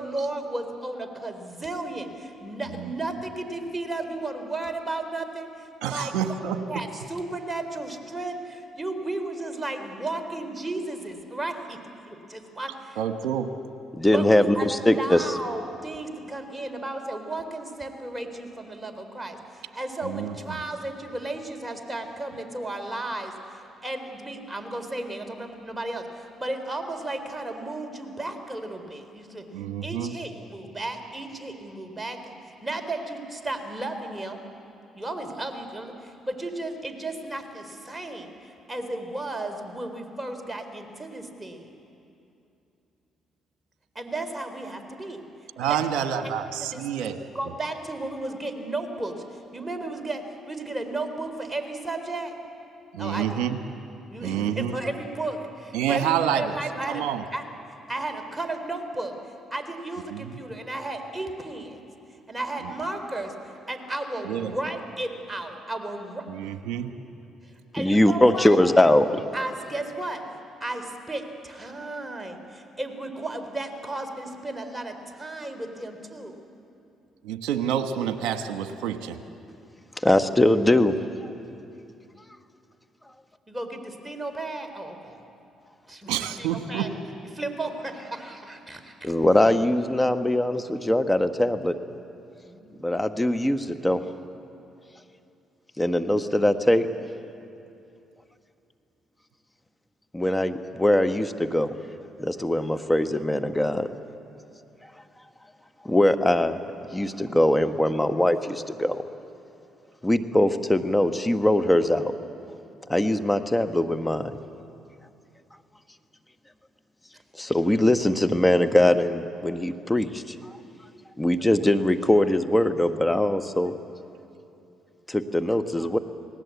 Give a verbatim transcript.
Lord was on a gazillion. No, nothing could defeat us. We weren't worried about nothing. Like that supernatural strength. You, we were just like walking Jesus's, right? Just walking. Oh, cool. Didn't have no sickness. Things to come in. The Bible said, "What can separate you from the love of Christ?" And so, when trials and tribulations have started coming into our lives, and me, I'm gonna say, they ain't gonna talk about nobody else, but it almost like kind of moved you back a little bit. You said, mm-hmm. Each hit you move back, each hit you move back. Not that you stop loving Him. You always love Him, but you just it's just not the same as it was when we first got into this thing. And that's how we have to be. Go back to when we was getting notebooks. You remember we was get we used to get a notebook for every subject? No, mm-hmm. I didn't. For every book. And highlighters. I, I, Come on. I, I had a colored notebook. I didn't use a computer, and I had ink pens, and I had markers, and I would yeah. write it out. I would write. Mm-hmm. And you, you wrote yours out. I, guess what? I spent time. It required, that caused me to spend a lot of time with Him too. You took notes when the pastor was preaching. I still do. You go get the steno pad? Oh, okay. Steno pad. You flip over. What I use now, to be honest with you, I got a tablet. But I do use it, though. And the notes that I take, when I where I used to go, that's the way I'm going to phrase it, man of God. Where I used to go and where my wife used to go. We both took notes. She wrote hers out. I used my tablet with mine. So we listened to the man of God and when he preached. We just didn't record his word, though, but I also took the notes as well.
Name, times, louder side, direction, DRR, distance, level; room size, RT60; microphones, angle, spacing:
voice 1, 0.0-6.2 6.7-11.8 12.1-13.0 14.1-29.5 29.8-34.4 35.0-41.7 44.0-45.2 45.6-45.8 46.6-46.8 47.3-52.4 53.0-53.4 54.1-57.0 57.3-57.4 57.9-59.2 59.5-61.8 62.3-66.5 67.4-68.6 69.3-70.3 70.6-76.4 83.5-85.2 85.9-86.1 86.4-86.9 87.3-89.2 92.4-92.9, right 2 dB, 15° right, 6 dB, 3.8 m, -34 dB
voice 2, 5.8-6.6 13.0-13.6 20.0-20.6 29.5-30.2 45.6-47.2 52.9-53.6 54.2-54.8 55.7-56.6 56.9-57.2 60.1-60.4 62.6-62.7 64.2-64.5 66.3-66.9 77.2-79.2 86.1-86.9, right 9 dB, 80° right, 8 dB, 1.3 m, -28 dB
voice 3, 13.9-15.2 67.8-69.0 80.0-80.9 89.0-91.7 92.8-94.0 95.8-96.9 100.1-101.7 102.2-103.9 105.8-106.6 106.9-109.0 110.0-112.1 112.9-114.4 117.4-120.3 121.2-123.7 125.1-126.0, left 1 dB, 10° left, 9 dB, 1.6 m, -21 dB
28.5 x 19.0 x 8.4 m, 2.7 s
supercardioid pair, 60°, 0 cm